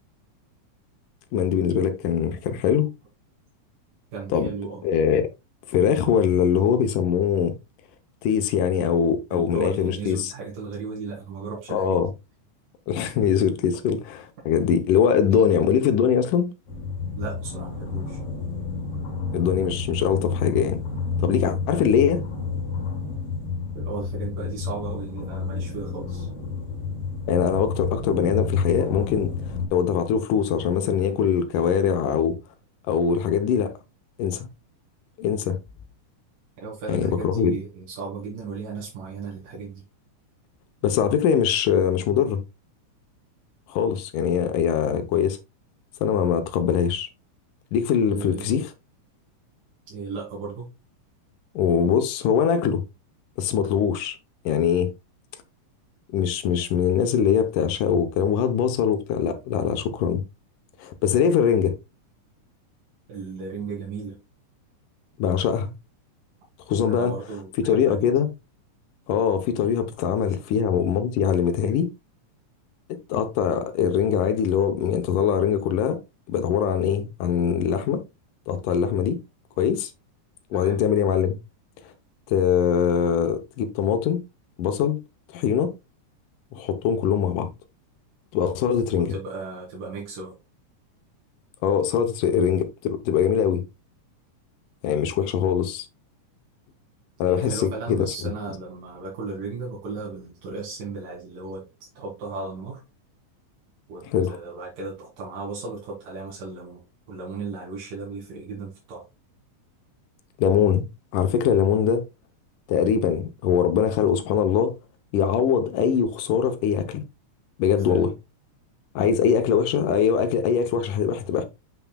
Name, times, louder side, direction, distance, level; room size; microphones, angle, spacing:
voice 1, 1.3-2.9 4.3-4.5 4.8-5.3 5.7-7.5 8.2-10.3 11.7-12.1 12.9-16.5 19.3-20.8 21.2-22.2 27.3-32.4 32.9-33.7 34.2-34.5 35.2-35.6 36.9-37.5 40.8-42.4 43.7-45.4 46.0-47.1 47.7-48.7 51.6-52.8 53.4-54.2 54.5-54.9 56.1-60.2 60.8-61.8 65.2-65.7 66.7-67.2 67.7-68.3 69.1-71.9 72.9-76.0 76.3-78.0 78.5-79.2 79.6-79.9 80.5-81.4 82.3-84.2 84.6-85.0 85.3-85.7 86.5-87.5 88.3-89.1 91.6-93.6 94.8-95.9 97.2-98.1 104.1-104.4 110.4-110.8 111.1-112.1 112.7-114.8 115.1-117.0 117.6-118.1 119.0-121.4, left 8 dB, 80° left, 2.3 m, -22 dB
voice 2, 4.1-4.8 6.3-6.4 9.3-12.0 17.2-18.2 23.8-26.3 36.6-39.8 48.1-48.6 49.9-50.7 63.1-64.2 66.9-68.1 70.3-70.4 80.5-80.8 88.9-90.4 97.3-101.7 102.0-102.8 103.9-109.0 117.9-118.1, right 4 dB, 80° right, 3.6 m, -35 dB
sound 1, 16.7-29.7, left 4 dB, 45° left, 2.8 m, -30 dB
8.2 x 5.8 x 2.2 m
omnidirectional pair, 3.8 m